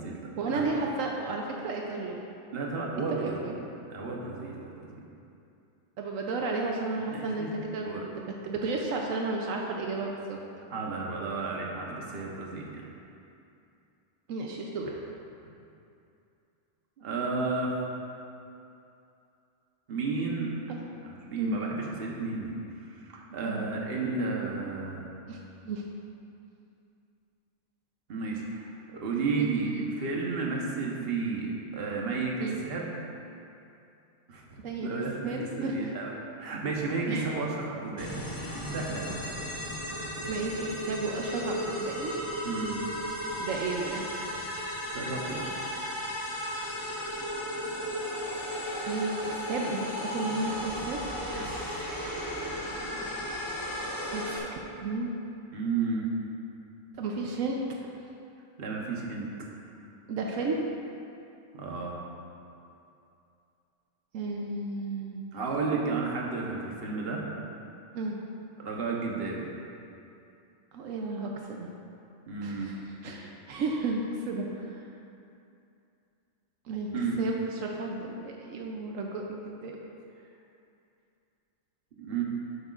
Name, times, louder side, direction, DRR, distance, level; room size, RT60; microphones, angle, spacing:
voice 1, 0.4-2.2 3.1-3.6 6.0-10.4 14.3-15.2 20.7-20.8 21.4-21.6 23.4-23.6 25.3-25.4 25.7-25.9 29.4-29.5 29.7-29.9 32.4-32.6 34.6-34.9 35.2-35.9 37.1-37.3 40.3-42.1 43.4-44.5 48.9-51.0 54.1-54.3 54.8-55.1 57.0-57.6 60.1-60.6 64.1-65.3 67.9-68.2 70.7-71.7 72.4-74.9 76.6-76.9 77.2-79.8, right 3 dB, 80° right, 0 dB, 1.0 m, -33 dB
voice 2, 2.5-3.6 3.9-4.9 7.1-7.5 7.8-8.0 10.7-12.9 17.0-17.7 19.9-20.6 21.0-25.1 28.1-29.7 30.0-32.9 34.3-36.1 36.4-38.2 38.7-39.1 42.4-42.8 44.9-45.5 51.3-51.8 55.5-56.0 58.6-59.3 61.5-62.0 65.3-67.2 68.6-69.5 72.3-72.7 76.9-77.2 82.0-82.2, right 4 dB, 50° right, -2 dB, 1.2 m, -32 dB
sound 1, 38.0-54.4, equal, 20° left, 0.9 m, -35 dB
10.5 x 7.8 x 2.5 m, 2.7 s
omnidirectional pair, 1.4 m